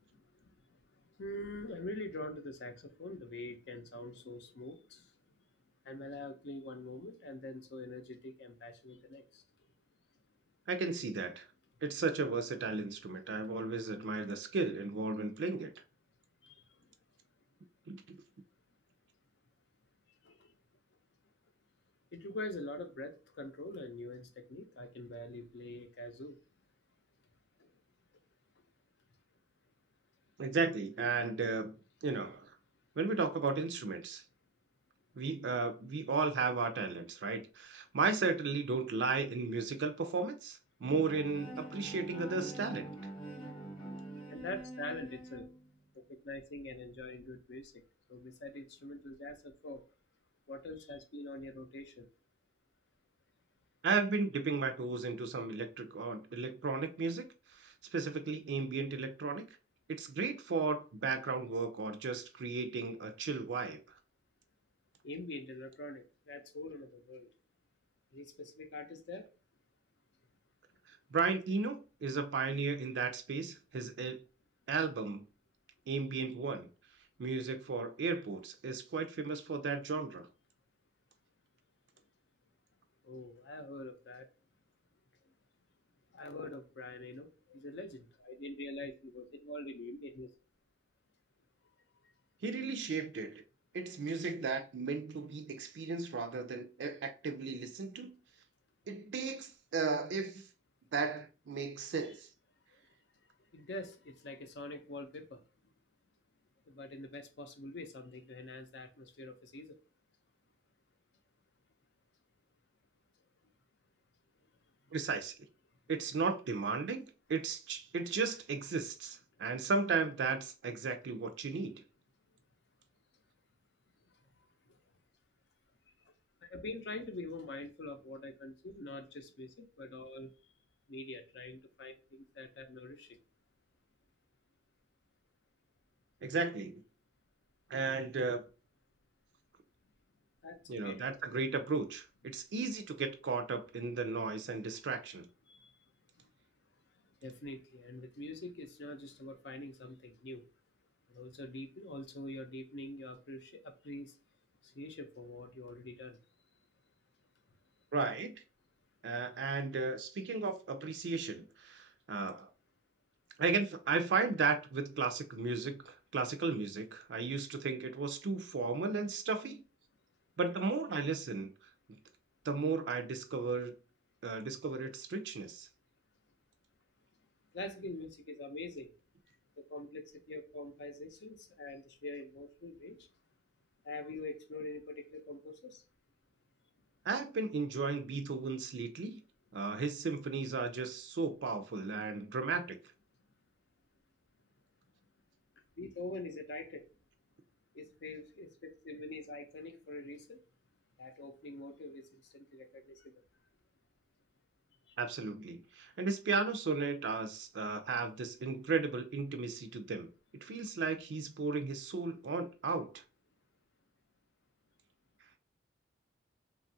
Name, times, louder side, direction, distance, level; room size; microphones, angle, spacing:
voice 1, 1.2-5.0 5.9-9.4 16.4-16.5 20.2-20.5 22.1-26.4 27.6-27.7 44.3-45.5 45.9-47.8 48.1-49.8 50.5-52.1 65.0-67.3 68.1-69.3 83.0-84.3 86.1-90.3 102.0-102.1 103.5-105.4 106.7-109.7 126.5-130.3 130.9-131.9 132.4-133.2 140.4-141.1 145.5-145.7 147.2-150.4 151.1-154.1 154.8-156.2 177.5-178.9 179.6-183.0 183.8-185.8 195.8-196.9 197.7-200.4 201.0-202.1 202.3-203.1, left 2 dB, 70° left, 0.5 m, -45 dB
voice 2, 10.7-11.4 11.8-15.7 17.9-18.0 30.4-31.7 32.0-32.5 33.0-34.2 35.2-42.9 53.8-57.3 57.6-59.4 59.9-63.8 71.1-74.2 74.7-75.2 75.9-76.7 77.2-80.3 92.4-93.4 93.7-98.2 98.9-100.4 100.9-102.3 114.9-115.3 115.9-121.8 136.2-136.7 137.7-138.4 140.7-145.3 157.9-158.3 159.0-162.5 163.4-169.6 170.4-171.5 172.4-173.7 174.2-175.7 187.1-189.2 189.5-192.8 205.0-210.1 210.4-213.0, right 4 dB, 75° right, 0.4 m, -35 dB
Bowed string instrument, 40.8-45.7, right 1 dB, 25° left, 0.7 m, -45 dB
3.0 x 2.3 x 2.7 m
head